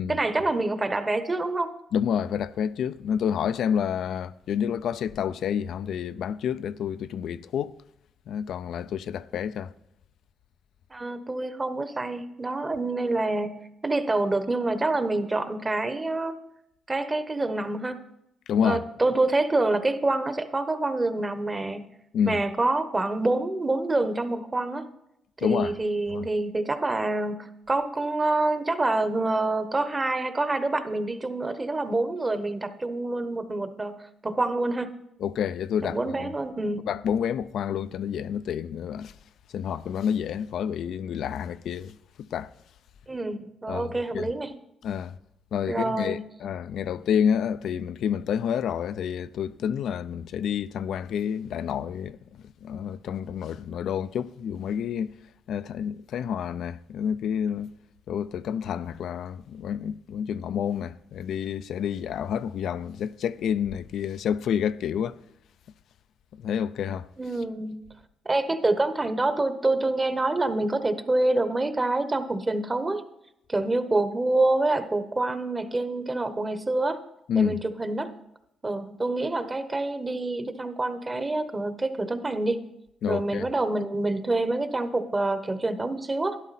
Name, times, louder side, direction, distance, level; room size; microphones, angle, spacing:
voice 1, 0.1-1.7 10.9-13.6 13.8-16.4 16.9-18.0 18.6-21.9 22.2-24.8 25.4-34.9 35.8-36.8 43.1-44.5 45.7-46.2 67.2-67.8 68.2-73.0 73.5-77.0 77.3-78.1 78.6-82.6 83.1-86.4, right 2 dB, 20° right, 1.1 m, -27 dB
voice 2, 1.9-7.7 8.3-9.7 18.5-18.8 22.1-22.4 25.4-25.7 26.1-26.3 35.2-36.3 36.9-39.1 39.5-42.5 43.7-44.3 44.8-45.1 45.5-55.1 55.5-57.7 58.1-65.2 66.4-67.1 77.3-77.6 83.0-83.4, left 8 dB, 70° left, 0.4 m, -29 dB
12.5 x 11.0 x 4.2 m
cardioid pair, 90°, 0 cm